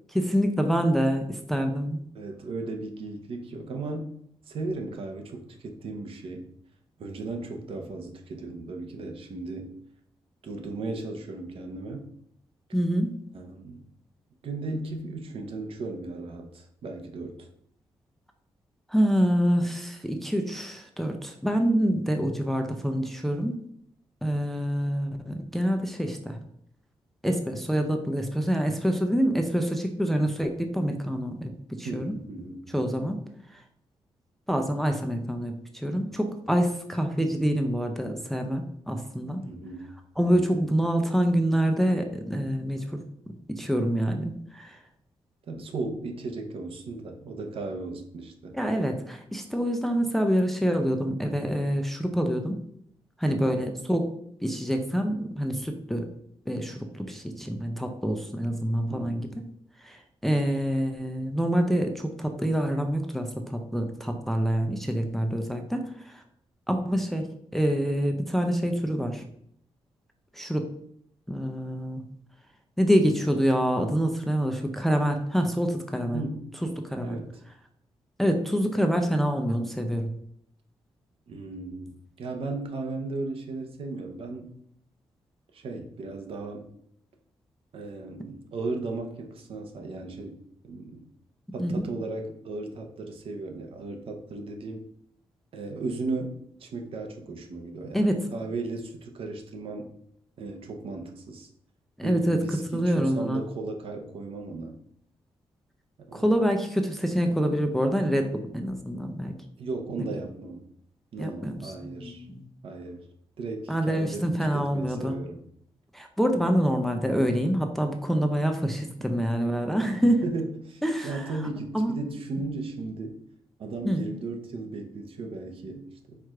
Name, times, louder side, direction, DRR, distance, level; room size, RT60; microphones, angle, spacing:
voice 1, 0.1-2.0 12.7-13.2 18.9-23.5 24.2-26.4 27.2-31.5 31.8-32.2 32.7-33.2 34.5-39.4 40.2-43.0 43.5-44.8 48.5-52.5 53.2-54.1 54.4-56.1 56.5-59.2 59.8-60.0 60.2-66.2 66.7-67.3 67.5-69.2 70.4-70.7 71.3-72.0 72.8-76.2 76.8-77.2 78.2-80.1 91.6-91.8 97.9-98.2 102.0-102.4 102.7-103.4 106.1-109.3 110.0-110.1 111.2-112.4 113.7-115.1 115.9-120.2 120.8-121.2 121.7-121.9 123.8-124.0, equal, ahead, 4 dB, 0.4 m, -26 dB
voice 2, 2.1-4.2 4.5-6.5 7.0-9.7 10.4-12.1 13.3-13.8 14.4-17.5 31.8-32.7 39.4-39.9 40.2-40.5 45.5-48.6 53.3-53.5 58.9-59.3 76.1-76.5 77.0-77.4 81.3-84.5 85.5-86.7 87.7-91.1 91.5-94.8 95.5-99.9 100.4-101.5 102.0-104.8 106.0-106.3 109.6-110.7 111.1-112.2 112.6-113.0 113.4-115.4 120.2-123.2 123.6-126.3, right 3 dB, 65° right, 4 dB, 0.7 m, -36 dB
4.6 x 2.4 x 4.4 m, 0.67 s
wide cardioid pair, 160°, 10 cm